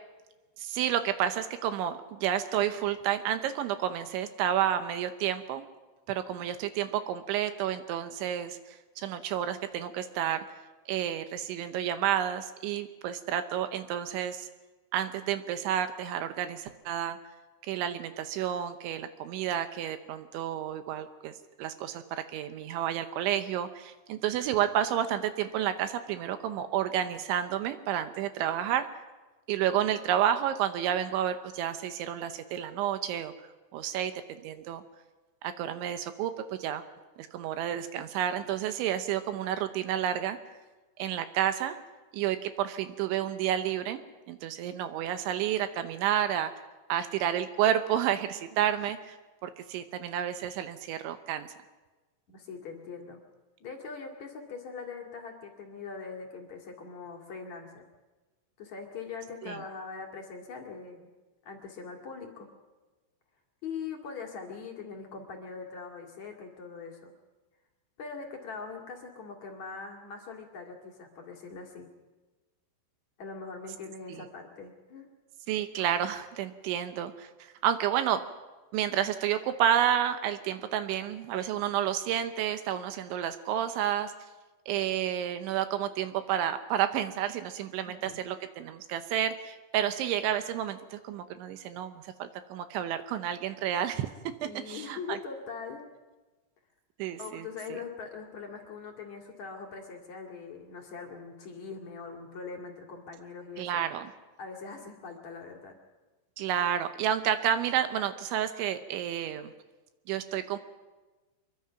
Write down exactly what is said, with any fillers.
Sí, lo que pasa es que como ya estoy full time, antes cuando comencé estaba a medio tiempo, pero como ya estoy tiempo completo, entonces son ocho horas que tengo que estar eh, recibiendo llamadas y pues trato entonces antes de empezar dejar organizada que la alimentación, que la comida, que de pronto igual pues las cosas para que mi hija vaya al colegio. Entonces igual paso bastante tiempo en la casa, primero como organizándome para antes de trabajar y luego en el trabajo y cuando ya vengo a ver pues ya se hicieron las siete de la noche o, o seis dependiendo a qué hora me desocupe, pues ya es como hora de descansar. Entonces sí, ha sido como una rutina larga en la casa y hoy que por fin tuve un día libre, entonces no, voy a salir a caminar, a, a estirar el cuerpo, a ejercitarme, porque sí, también a veces el encierro cansa. Sí, te entiendo. De hecho, yo pienso que esa es la desventaja que he tenido desde que empecé como freelancer. Tú sabes que yo antes Sí, trabajaba era presencial, de atención al público. Y yo podía salir, tenía mis compañeros de trabajo ahí cerca y todo eso. Pero de que trabajo en casa es como que más, más solitario quizás, por decirlo así. A lo mejor me entienden en esa sí. parte. Sí, claro, te entiendo. Aunque bueno, mientras estoy ocupada, el tiempo también, a veces uno no lo siente, está uno haciendo las cosas, eh, no da como tiempo para, para pensar, sino simplemente hacer lo que tenemos que hacer. Pero sí llega a veces momentitos como que uno dice, no, me hace falta como que hablar con alguien real. Sí, Ay, total. sí, O tú sí, sabes los, sí. pro- los problemas que uno tenía en su trabajo presencial de, no sé, algún chisme o algún problema entre compañeros y eso. Claro. A veces hace falta, la verdad. Claro, y aunque acá, mira, bueno, tú sabes que eh, yo estoy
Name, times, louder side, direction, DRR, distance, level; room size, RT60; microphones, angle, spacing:
voice 1, 0.6-5.6 6.1-10.4 10.9-14.5 14.9-17.2 17.6-28.9 29.5-33.3 33.7-34.8 35.4-36.3 36.6-36.8 37.2-40.4 41.0-41.8 42.1-44.0 44.3-46.5 46.9-49.2 49.4-51.5 59.4-59.6 74.1-74.2 75.5-78.2 78.7-84.1 84.7-94.1 94.4-95.2 97.0-97.8 103.6-104.1 106.4-109.5 110.1-110.6, right 10 dB, 75° right, 9 dB, 3.0 m, -30 dB
voice 2, 52.3-53.2 53.6-57.8 58.6-61.1 61.4-62.5 63.6-67.1 68.0-71.9 73.2-75.1 88.0-88.2 94.4-95.9 97.2-103.8 104.4-105.8, left 5 dB, 45° left, 1 dB, 2.7 m, -42 dB
25.0 x 22.5 x 5.8 m, 1.2 s
omnidirectional pair, 5.9 m